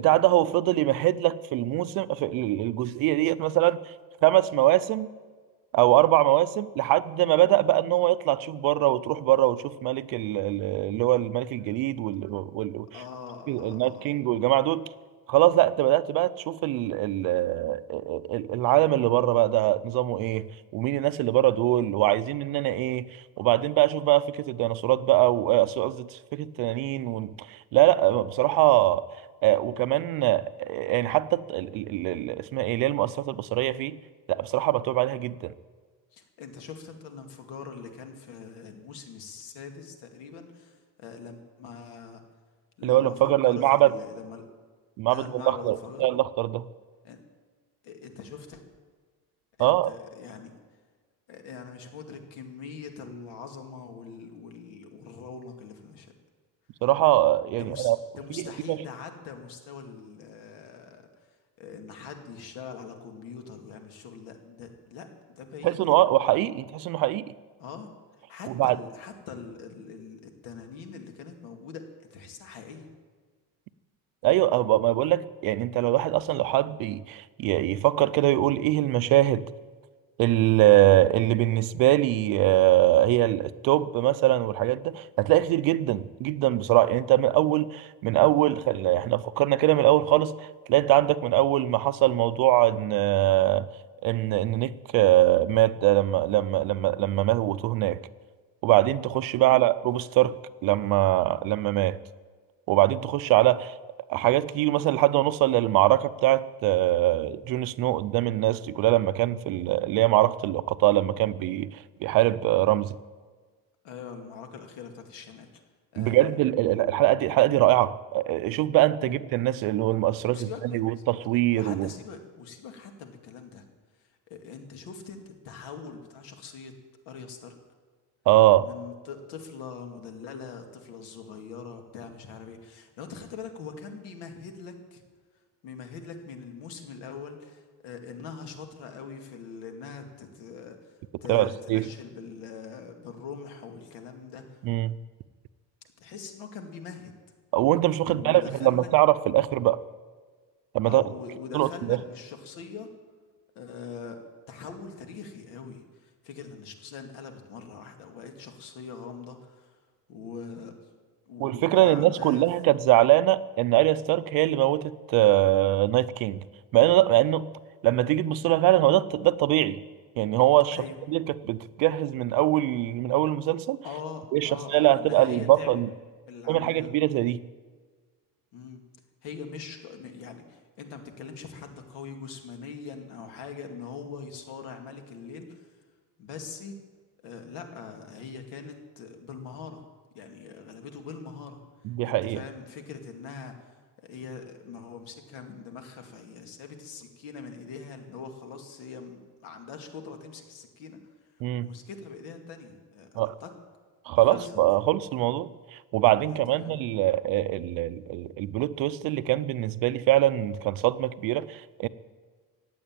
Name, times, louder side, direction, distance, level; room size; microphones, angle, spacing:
voice 1, 0.0-3.8 4.2-5.1 5.7-12.9 13.5-14.8 15.3-20.5 20.7-23.1 23.4-29.0 29.4-34.0 34.3-35.5 42.8-43.9 45.0-46.6 49.6-49.9 56.8-58.0 58.4-58.8 65.6-67.2 68.6-68.8 74.2-79.4 80.2-93.7 94.0-98.0 98.6-100.4 100.6-102.0 102.7-103.7 104.1-111.7 112.0-112.9 116.0-121.9 128.3-128.7 141.3-141.8 144.6-144.9 147.5-149.8 150.7-151.0 151.5-152.0 161.4-166.4 166.7-167.5 167.8-169.8 170.2-170.8 171.1-173.8 174.3-175.9 176.5-177.4 191.8-192.4 201.4-201.7 203.2-203.4 204.1-211.9, right 16 dB, 55° right, 0.6 m, -22 dB
voice 2, 12.9-14.1 36.1-42.2 42.8-44.5 45.1-46.1 47.0-47.2 47.8-48.6 49.6-50.5 51.3-56.1 57.6-66.1 67.6-67.9 68.3-72.9 99.3-99.7 113.8-115.6 115.9-117.0 119.0-119.1 120.3-121.0 121.5-123.6 124.3-126.8 127.1-127.6 128.6-135.0 135.6-140.9 141.2-144.6 146.0-147.1 148.0-148.9 150.8-152.9 153.6-154.2 154.5-159.8 160.1-160.7 161.3-162.4 170.7-171.0 173.8-175.8 176.3-176.9 178.5-178.8 179.2-185.8 186.2-186.8 187.2-189.8 190.1-191.6 192.0-201.0 201.3-203.1 203.4-203.5 204.3-204.6 206.3-206.8, left 6 dB, 80° left, 2.4 m, -42 dB
15.5 x 9.5 x 9.1 m
cardioid pair, 175°, 41 cm